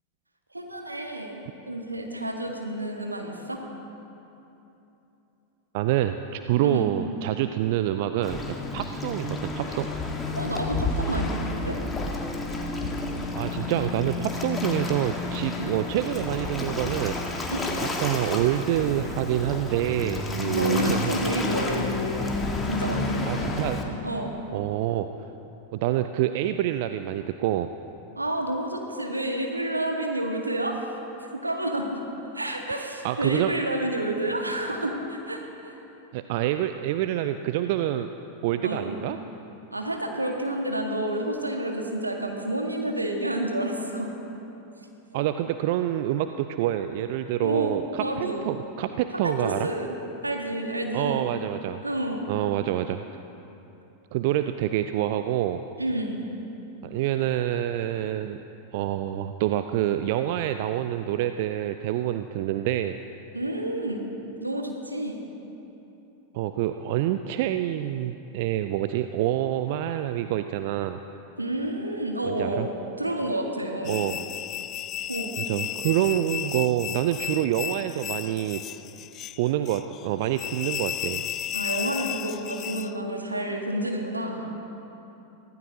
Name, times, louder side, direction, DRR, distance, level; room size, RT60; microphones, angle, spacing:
voice 1, 0.5-3.6 6.6-6.9 10.3-11.8 17.5-17.8 20.5-21.9 22.7-23.3 24.0-24.3 28.1-30.8 31.2-32.0 32.3-35.8 38.6-38.9 39.7-44.1 47.4-48.5 49.2-49.9 50.2-51.2 51.8-52.3 55.8-56.2 63.3-64.1 64.4-65.2 71.4-74.0 75.1-75.3 81.5-84.5, right 1 dB, 85° right, 1 dB, 1.7 m, -29 dB
voice 2, 5.7-8.4 8.7-9.9 13.4-17.2 18.0-21.1 23.2-23.8 24.5-25.1 25.7-27.7 33.0-33.5 36.1-38.1 38.4-39.2 45.1-49.7 50.9-51.8 52.3-53.0 54.1-55.6 56.8-58.4 58.7-63.0 66.3-71.0 72.2-72.7 73.9-74.2 75.5-78.6 79.4-81.3, right 12 dB, 50° right, 9 dB, 0.4 m, -27 dB
Waves surf, 8.2-23.8, left 3 dB, 15° left, 1.7 m, -30 dB
sound 1, 73.8-83.0, left 11 dB, 30° left, 0.3 m, -34 dB
23.5 x 16.0 x 2.9 m, 3.0 s
figure-of-eight pair, 90°, 0 cm